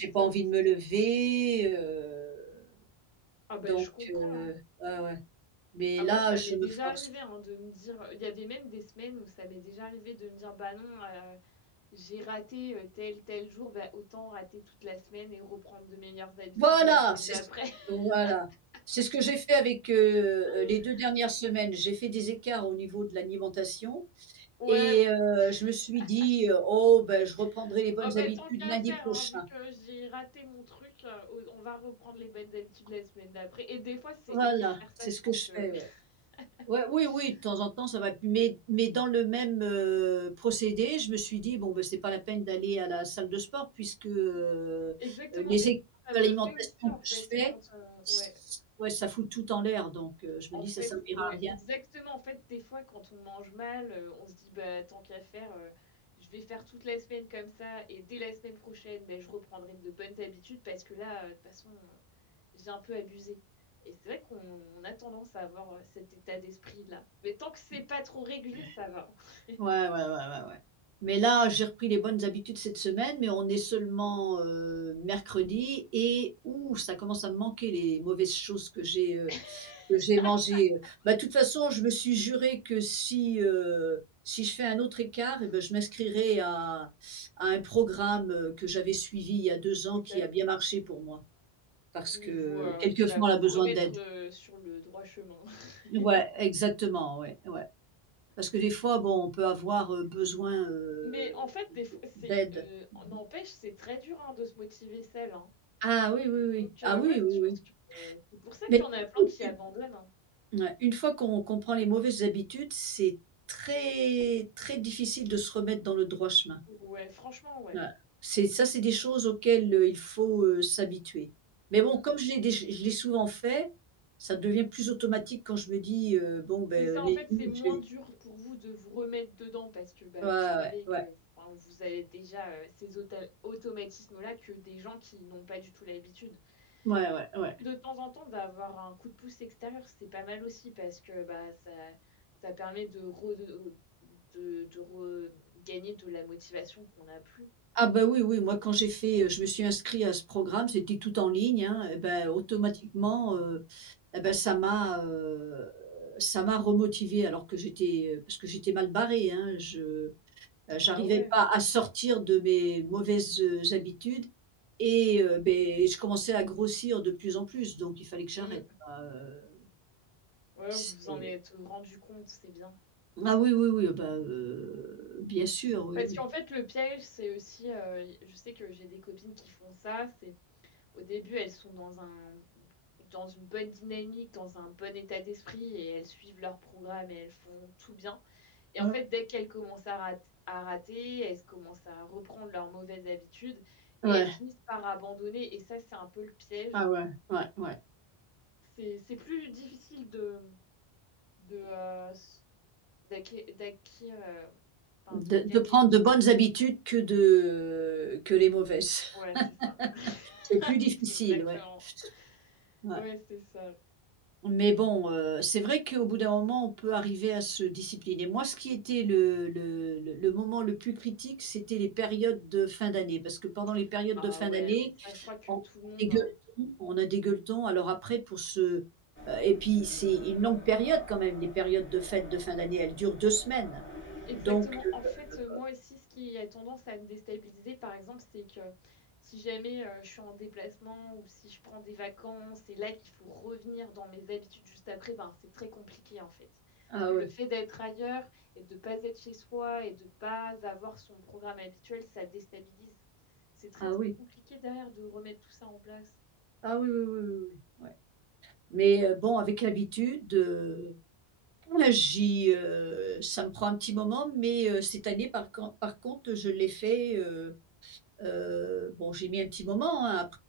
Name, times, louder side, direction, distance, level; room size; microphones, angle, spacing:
voice 1, 0.0-2.6 3.7-5.2 5.7-6.7 16.6-17.4 17.9-18.5 18.9-24.0 24.3-29.4 34.3-35.9 36.7-44.9 45.3-45.7 46.1-47.5 48.1-48.3 48.8-51.5 68.6-68.7 69.6-70.6 71.0-79.3 79.9-80.8 81.0-84.0 84.3-91.2 91.9-93.9 95.9-97.6 98.4-101.3 102.2-102.6 102.9-103.2 105.8-107.6 107.9-108.1 108.7-108.8 109.2-109.5 110.5-113.1 113.5-116.6 117.7-117.9 118.2-121.3 121.7-123.7 124.2-127.2 127.4-127.8 130.2-131.0 136.8-137.5 147.7-160.1 160.7-164.3 164.8-169.6 170.7-171.3 173.2-176.2 188.8-188.9 194.0-194.3 196.7-197.8 205.1-210.1 210.5-211.6 212.8-213.0 214.4-225.6 226.0-226.3 226.6-228.8 229.2-233.8 234.4-234.7 235.5-235.6 246.9-247.3 253.8-254.1 256.6-257.9 258.4-260.9 261.7-267.5 267.8-270.4, right 7 dB, 75° right, 0.9 m, -29 dB
voice 2, 3.5-4.5 6.0-11.5 11.9-18.3 20.4-21.0 24.6-25.6 26.0-26.3 27.6-27.7 28.0-34.7 35.0-36.0 37.1-37.2 45.0-45.5 46.1-48.3 50.5-55.9 56.2-62.0 62.5-63.4 63.8-69.6 79.3-80.6 85.3-85.6 89.9-90.2 92.0-96.2 98.5-98.7 101.0-105.5 106.6-107.2 107.9-110.1 116.8-117.8 121.7-122.0 126.7-136.9 137.6-142.0 142.4-143.7 144.1-147.5 152.4-152.6 160.8-161.3 168.4-168.6 170.6-172.8 175.9-180.3 180.6-182.7 183.0-190.2 190.5-196.9 198.8-200.5 201.4-202.4 203.0-204.6 205.1-205.8 209.1-209.4 209.6-210.7 211.3-213.8 224.1-226.3 234.3-246.4 246.8-252.9 253.6-253.9 254.5-256.0, left 4 dB, 80° left, 1.1 m, -42 dB
sound 1, 229.1-235.4, left 1 dB, 15° left, 0.6 m, -47 dB
2.5 x 2.2 x 2.3 m
omnidirectional pair, 1.0 m